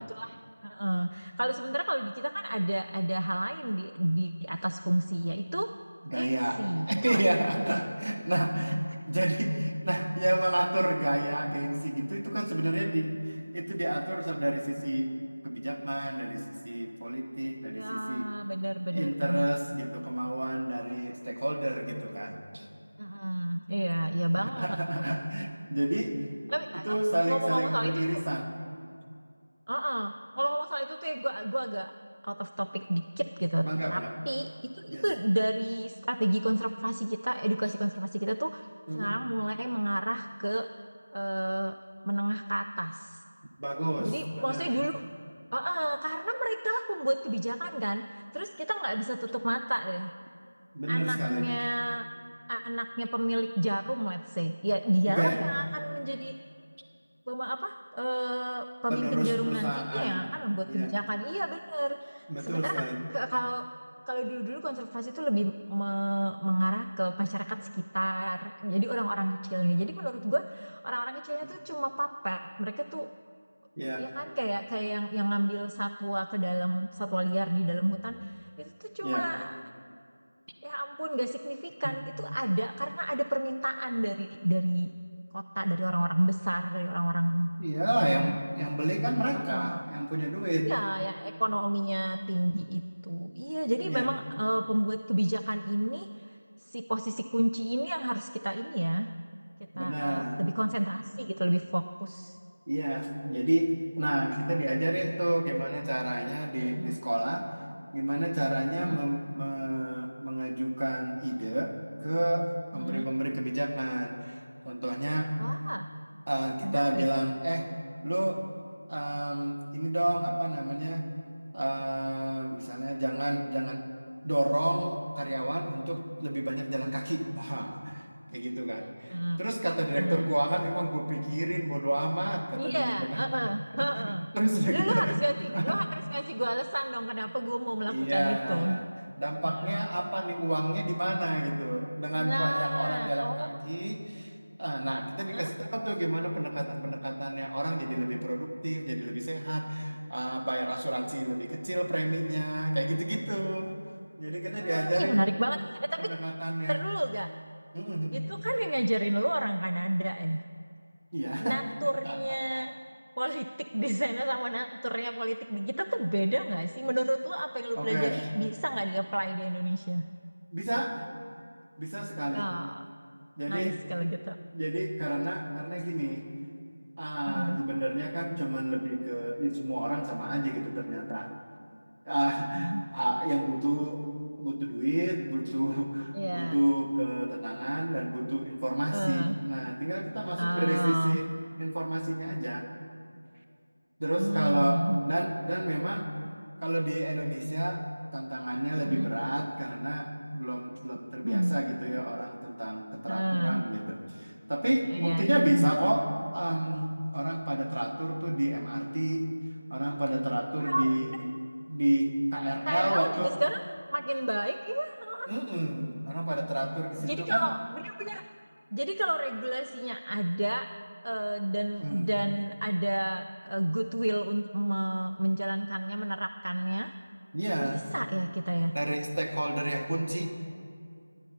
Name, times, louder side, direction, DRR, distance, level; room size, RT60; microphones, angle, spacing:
voice 1, 0.6-5.7 6.1-7.2 7.7-7.8 17.7-19.5 23.0-24.7 25.0-25.2 26.5-27.0 27.2-27.9 29.7-31.9 32.2-40.7 41.1-41.8 42.0-43.2 44.0-45.0 45.5-50.1 50.9-52.0 52.5-56.3 57.3-63.6 64.1-73.1 74.0-79.6 80.6-84.9 85.3-87.5 87.9-88.4 89.3-89.8 90.6-99.1 99.7-102.4 106.8-107.0 108.8-109.0 112.7-113.1 115.4-115.9 116.6-117.1 128.8-129.4 130.0-130.3 132.6-134.3 134.7-138.8 139.4-139.9 142.2-143.5 145.3-145.5 154.4-156.2 156.7-157.3 158.1-160.4 161.4-162.8 163.2-170.1 172.3-172.8 173.5-174.4 177.3-177.6 182.5-182.8 186.1-186.6 188.9-189.4 190.4-191.2 194.2-195.0 198.8-199.1 201.2-201.6 203.1-203.6 204.9-205.7 210.6-210.9 212.7-213.6 213.9-215.3 217.0-218.2 218.7-220.7 221.0-226.9 227.6-228.7, right 1 dB, 70° right, 7 dB, 0.3 m, -31 dB
voice 2, 6.0-6.6 6.9-15.1 15.4-18.3 18.9-22.7 24.4-26.1 26.7-28.5 33.6-34.1 34.9-35.0 38.9-39.1 43.6-45.1 50.7-51.5 55.1-55.4 58.9-60.2 60.7-60.9 62.3-63.0 73.8-74.0 79.0-79.3 81.8-82.0 87.6-90.7 93.8-94.1 99.7-100.4 102.7-103.7 104.0-107.5 107.9-114.4 114.6-115.3 116.3-117.7 118.0-118.4 118.9-121.1 121.5-123.8 124.2-128.1 128.3-135.8 137.3-137.4 137.9-138.8 139.2-144.3 144.6-153.7 154.2-155.2 156.0-156.9 157.7-158.2 161.1-161.6 161.8-162.2 162.5-162.7 167.8-168.2 170.5-171.0 171.8-172.5 173.4-173.7 174.5-176.2 177.0-181.3 182.1-184.1 184.4-191.3 191.6-192.7 194.0-196.1 196.6-197.8 198.1-206.1 206.3-209.3 209.7-211.3 211.7-213.4 215.3-217.5 221.8-222.1 227.3-227.8 228.7-230.3, right 1 dB, 55° right, 4 dB, 0.9 m, -30 dB
9.8 x 5.3 x 6.7 m, 2.4 s
figure-of-eight pair, 175°, 0 cm